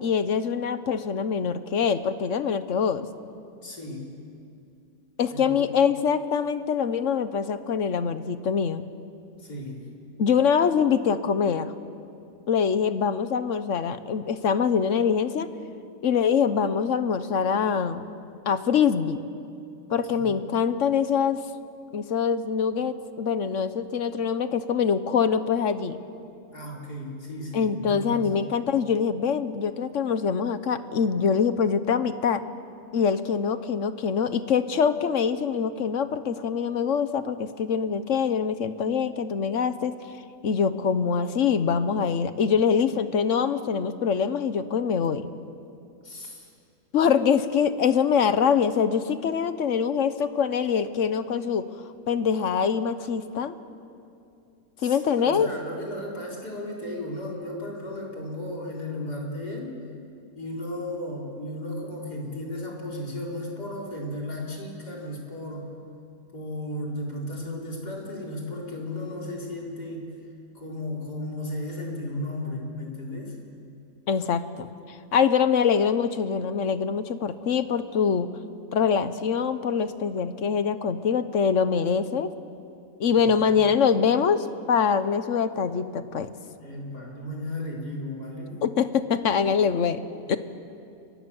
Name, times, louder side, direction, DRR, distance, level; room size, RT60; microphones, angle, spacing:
voice 1, 0.0-3.1 5.2-8.8 10.2-11.7 12.5-15.5 16.0-18.0 18.5-19.2 19.9-21.4 21.9-26.0 27.5-32.4 32.9-39.9 40.4-45.3 46.9-51.7 52.1-53.5 54.8-55.5 74.1-78.3 78.7-82.3 83.0-86.3 88.6-90.0 90.3-90.4, left 6 dB, 55° left, 12 dB, 1.3 m, -24 dB
voice 2, 3.6-4.1 5.3-5.8 9.4-9.9 20.1-20.4 26.5-28.5 46.0-46.5 54.8-59.8 60.3-65.8 66.3-70.1 70.5-73.4 83.1-83.7 86.6-88.6, left 1 dB, 90° left, -2 dB, 5.1 m, -35 dB
30.0 x 23.0 x 7.1 m, 2.5 s
omnidirectional pair, 1.7 m